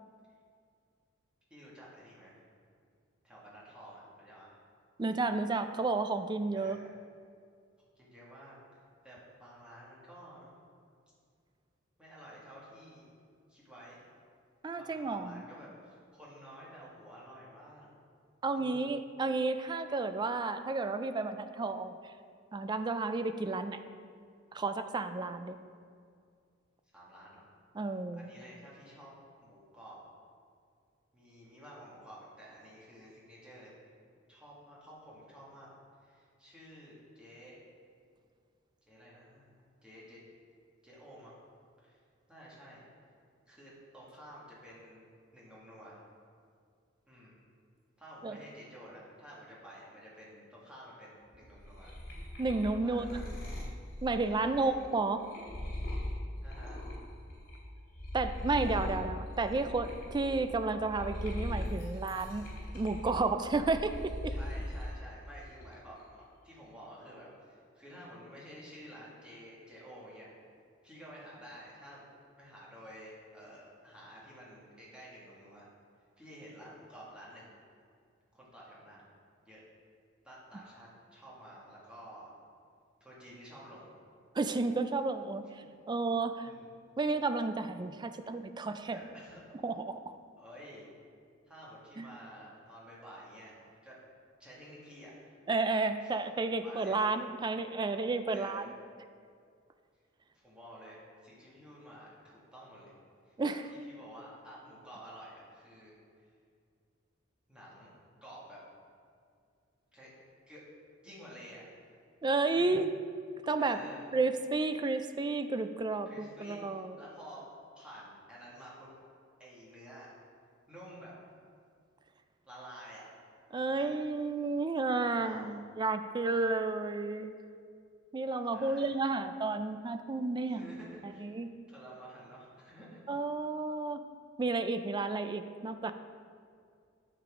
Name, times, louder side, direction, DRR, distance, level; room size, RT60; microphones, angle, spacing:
voice 1, 1.5-2.4 3.2-4.6 6.5-6.9 8.0-8.6 9.0-10.5 12.0-13.1 13.5-14.1 14.8-17.9 18.5-18.9 26.9-27.5 28.1-30.0 31.1-33.8 34.3-35.7 36.0-37.6 38.9-40.2 40.8-41.4 41.8-42.0 42.3-42.8 43.5-45.1 45.3-46.0 47.1-47.4 48.0-51.9 52.8-53.2 54.4-54.7 56.4-56.8 64.3-70.3 70.8-72.0 72.4-75.7 76.2-77.5 78.3-79.1 79.5-79.6 80.2-82.3 83.0-83.9 86.4-86.7 88.9-89.4 90.4-90.9 91.5-94.0 94.4-95.4 96.0-96.1 96.6-97.1 98.3-98.7 100.3-102.9 103.3-103.4 103.7-105.9 106.2-106.3 107.5-107.9 108.2-108.6 109.9-110.1 110.5-110.6 111.0-111.9 112.6-112.7 113.6-114.0 116.1-117.5 117.7-118.9 119.4-120.1 120.7-121.1 122.5-123.0 123.6-124.0 125.1-125.6 128.5-128.9 130.5-131.3 131.7-133.0, equal, 5° right, -7 dB, 1.9 m, -51 dB
voice 2, 5.0-6.8 14.6-15.4 18.4-22.0 22.5-23.8 24.5-25.6 27.7-28.3 48.2-48.4 52.4-53.2 54.0-55.2 58.1-62.5 62.7-64.4 84.4-85.4 85.9-86.5 87.0-89.0 89.6-90.1 92.0-92.1 95.5-98.6 103.4-103.8 112.2-112.9 113.4-113.8 114.1-117.0 123.5-127.4 128.1-130.7 131.0-131.5 133.1-134.0 134.4-135.9, right 3 dB, 20° right, 9 dB, 0.3 m, -32 dB
Cat purr domestic happy glad, 51.3-57.6 57.9-64.9 65.3-66.0, left 1 dB, 50° left, 2.1 m, -40 dB
9.0 x 6.8 x 3.7 m, 2.2 s
head